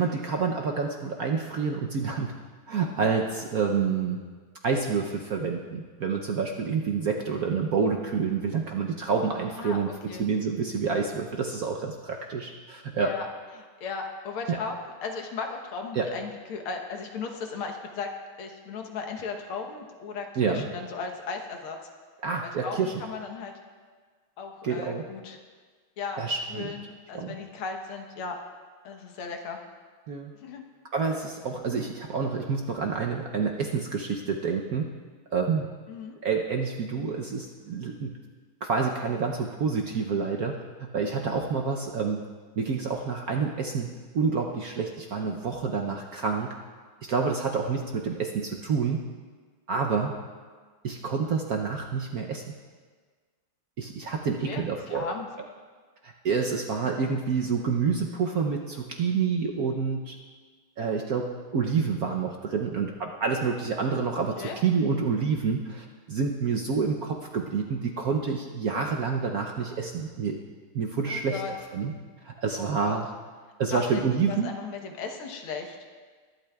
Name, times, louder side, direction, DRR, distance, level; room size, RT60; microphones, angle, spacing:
voice 1, 0.0-2.3 2.7-4.2 4.6-13.1 14.5-14.6 15.9-16.1 20.4-20.7 22.2-22.9 24.6-25.0 26.2-26.7 27.1-27.3 30.1-30.3 30.9-34.9 35.3-35.7 36.2-38.1 38.6-42.2 42.6-46.5 47.0-49.0 49.7-50.1 50.8-52.4 53.8-55.1 56.0-60.2 60.8-70.4 70.7-71.9 72.2-73.1 73.6-74.5, right 5 dB, 65° right, 2 dB, 0.9 m, -28 dB
voice 2, 9.5-10.2 13.0-13.3 13.5-18.1 18.4-21.8 22.6-23.5 24.4-25.4 26.0-26.2 26.5-28.4 28.8-29.6 30.3-30.6 35.9-36.2 54.4-55.3 64.4-64.6 71.1-71.5 72.6-73.0 73.7-74.0 74.3-75.8, left 5 dB, 80° left, 4 dB, 2.0 m, -36 dB
22.0 x 11.5 x 2.3 m, 1.5 s
omnidirectional pair, 2.3 m